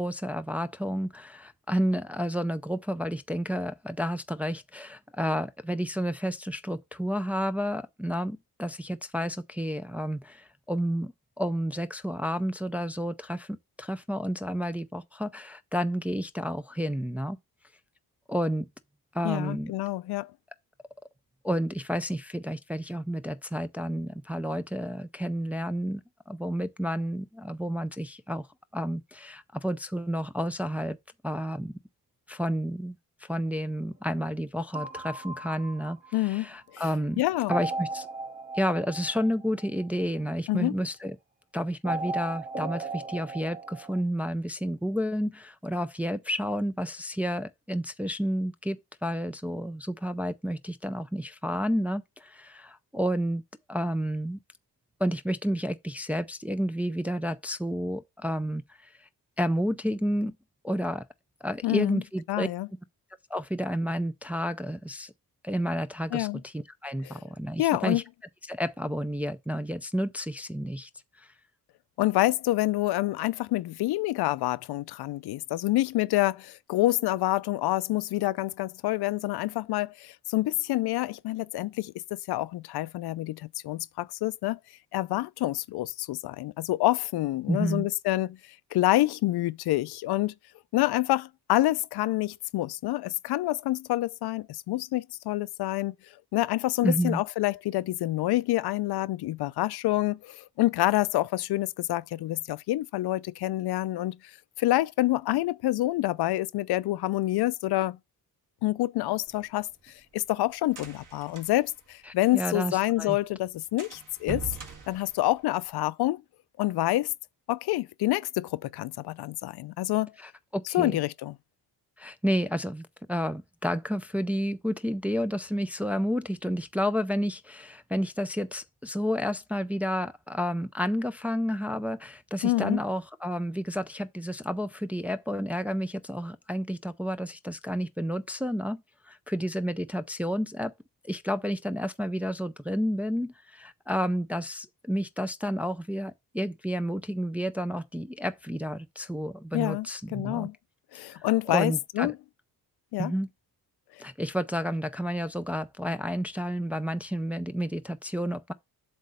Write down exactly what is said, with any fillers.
große Erwartungen an, äh, so 'ne Gruppe, weil ich denke, äh, da hast du recht, äh, wenn ich so 'ne feste Struktur habe, ne, dass ich jetzt weiß, okay, ähm, um um sechs Uhr abends oder so treffen treffen wir uns einmal die Woche, dann gehe ich da auch hin, ne? Und, Ja, ähm genau, ja. und ich weiß nicht, vielleicht werde ich auch mit der Zeit dann 'n paar Leute kennenlernen, womit man äh, wo man sich auch, ähm, ab und zu noch außerhalb, ähm, von von dem einmal die Woche treffen kann, ne? Mhm. Ähm, Ja. aber ich möchte es ja, aber das ist schon 'ne gute Idee, ne? Ich mü Mhm. müsste, glaube ich, mal wieder damals habe ich die auf Yelp gefunden, mal 'n bisschen googeln oder auf Yelp schauen, was es hier inzwischen gibt, weil so super weit möchte ich dann auch nicht fahren, ne? Und, ähm und ich möchte mich eigentlich selbst irgendwie wieder dazu, ähm, ermutigen oder, äh, Mhm. irgendwie Klar, bringen, ja. dass ich das auch wieder in meinen Tages in meiner Ja. Tagesroutine einbaue, ne? Ich Ja, habe ja ich und habe ja diese App abonniert, ne, und jetzt nutze ich sie nicht. Und weißt du, wenn du, ähm, einfach mit weniger Erwartungen drangehst, also nicht mit der großen Erwartung: „Oh, es muss wieder ganz, ganz toll werden“, sondern einfach mal so 'n bisschen mehr ich meine, letztendlich ist das ja auch 'n Teil von der Meditationspraxis, ne, erwartungslos zu sein, also offen, ne, so 'n Mhm. bisschen gleichmütig und, ne, einfach alles kann, nichts muss, ne? Es kann was ganz Tolles sein, es muss nichts Tolles sein, ne? Einfach so 'n bisschen Mhm. auch vielleicht wieder diese Neugier einladen, die Überraschung. Und grade hast du auch was Schönes gesagt: „Ja, du wirst ja auf jeden Fall Leute kennenlernen“, und vielleicht, wenn nur eine Person dabei ist, mit der du harmonierst oder 'n guten Austausch hast, ist doch auch schon wunderbar. Und selbst wenn's Ja, so da hast sein du sollte, recht. dass es nichts ist, dann hast du auch 'ne Erfahrung und weißt: „Okay, die nächste Gruppe kann's aber dann sein.“ Also, so in die Okay. Richtung. Ne, also, äh, danke für die gute Idee und dass du mich so ermutigt. Und ich glaube, wenn ich wenn ich das jetzt so erst mal wieder, ähm, angefangen habe, dass ich dann Mhm. auch ähm, wie gesagt, ich habe dieses Abo für die App und ärgere mich jetzt auch eigentlich darüber, dass ich das gar nicht benutze, ne, für diese Meditations-App. Ich glaube, wenn ich dann erst mal wieder so drin bin, ähm, dass mich das dann auch wieder irgendwie ermutigen wird, dann auch die App wieder zu Ja, benutzen, ne? genau. Und Und weißt da du ja? mhm. Ich wollte sagen, da kann man ja sogar bei einstellen bei manchen Medi Meditationen, ob ma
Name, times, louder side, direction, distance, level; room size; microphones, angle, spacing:
voice 1, 0.0-17.4 18.3-18.7 19.1-19.7 21.4-28.5 28.7-31.0 31.2-31.7 32.3-37.2 37.5-38.1 38.5-41.2 41.5-53.4 53.7-54.4 55.0-58.9 59.4-60.3 60.6-61.0 61.4-62.5 63.3-65.1 65.4-68.0 68.5-70.9 71.2-71.3 87.5-87.9 96.8-97.2 112.1-113.2 120.2-121.0 122.0-140.7 141.0-150.5 151.1-152.1 153.0-153.3 154.0-158.5, equal, 5° right, 0.3 m, -31 dB
voice 2, 19.2-20.3 36.1-36.8 37.2-37.5 40.5-40.7 61.6-62.0 62.3-62.7 66.1-66.4 67.0-67.2 67.6-68.0 72.0-84.6 84.9-88.4 88.7-90.3 90.7-95.9 96.3-104.2 104.6-108.0 108.6-109.7 110.1-114.6 114.9-116.2 116.6-117.1 117.5-120.1 120.7-121.4 132.4-132.8 149.5-149.9 150.1-150.5 150.9-152.1 152.9-153.1, left 16 dB, 75° left, 0.5 m, -27 dB
sound 1, 34.7-36.5 37.5-40.0 41.9-44.0, right 2 dB, 20° right, 0.7 m, -36 dB
sound 2, 109.3-112.7 113.0-113.1 113.4-113.5 113.8-115.8, right 4 dB, 50° right, 1.9 m, -42 dB
7.6 x 3.1 x 5.4 m
cardioid pair, 120°, 39 cm